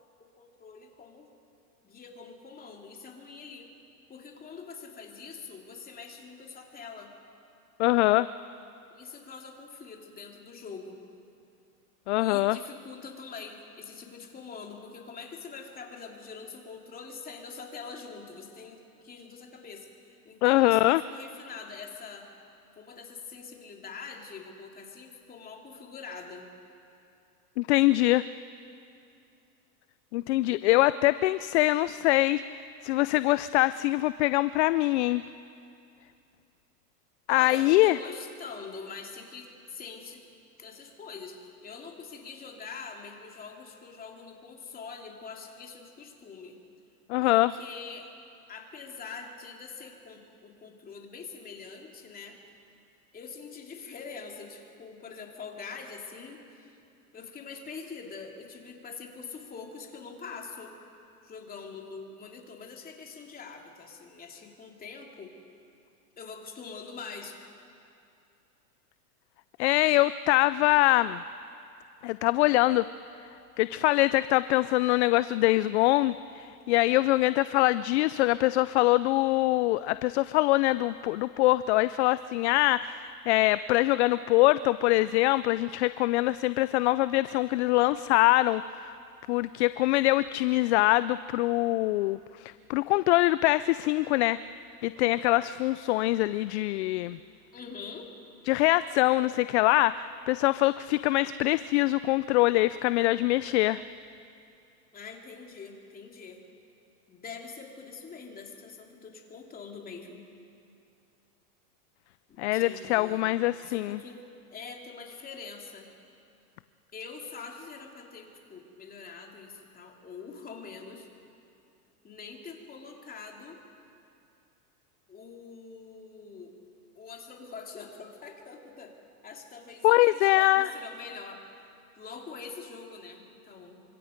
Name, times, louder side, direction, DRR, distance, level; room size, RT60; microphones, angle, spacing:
voice 1, 0.2-1.3 1.8-3.7 4.1-7.1 8.9-11.0 12.2-22.2 22.7-26.5 37.3-40.2 40.6-46.6 47.2-48.1 48.5-52.4 53.1-56.8 57.1-60.8 61.2-65.3 66.2-67.4 97.5-98.1 104.9-106.4 107.1-110.3 112.3-113.2 113.6-114.2 114.5-115.9 116.9-121.1 122.0-123.6 125.1-126.5 126.9-129.0 129.2-133.8, left 5 dB, 20° left, 1 dB, 2.9 m, -44 dB
voice 2, 7.8-8.3 12.1-12.6 20.4-21.0 27.6-28.3 30.1-35.2 37.3-38.0 47.1-47.5 69.6-71.2 72.0-72.9 73.6-88.9 89.3-94.4 94.8-97.2 98.5-103.8 112.4-114.0 129.8-130.7, left 18 dB, 45° left, 16 dB, 0.4 m, -24 dB
28.5 x 25.0 x 5.2 m, 2.6 s
supercardioid pair, 135°, 47 cm